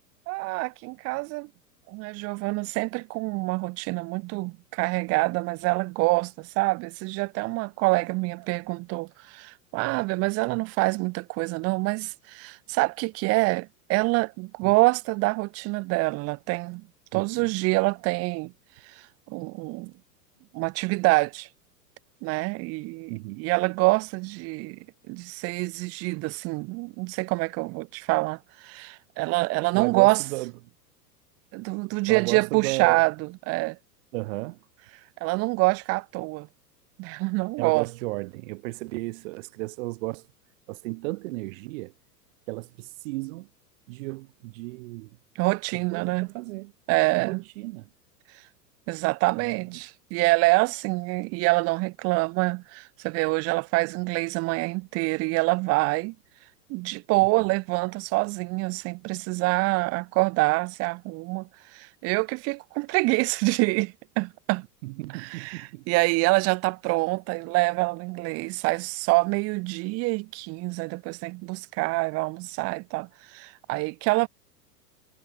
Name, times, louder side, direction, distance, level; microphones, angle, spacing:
voice 1, 0.3-1.5 1.9-16.8 17.1-18.5 19.3-19.9 20.5-21.5 22.2-24.8 25.1-30.2 31.5-33.1 33.5-33.8 35.2-36.5 37.0-37.8 45.4-46.3 46.9-47.4 48.9-56.1 56.7-64.6 65.2-74.3, right 26 dB, 30° right, 0.7 m, -26 dB
voice 2, 17.1-17.5 23.1-23.4 29.7-30.5 32.1-33.0 34.1-34.6 37.6-40.3 40.7-41.9 42.5-43.5 43.9-45.2 45.7-46.7 47.2-47.9 49.4-49.8 57.4-57.5 64.8-65.9, right 23 dB, 50° right, 3.2 m, -34 dB
hypercardioid pair, 100°, 49 cm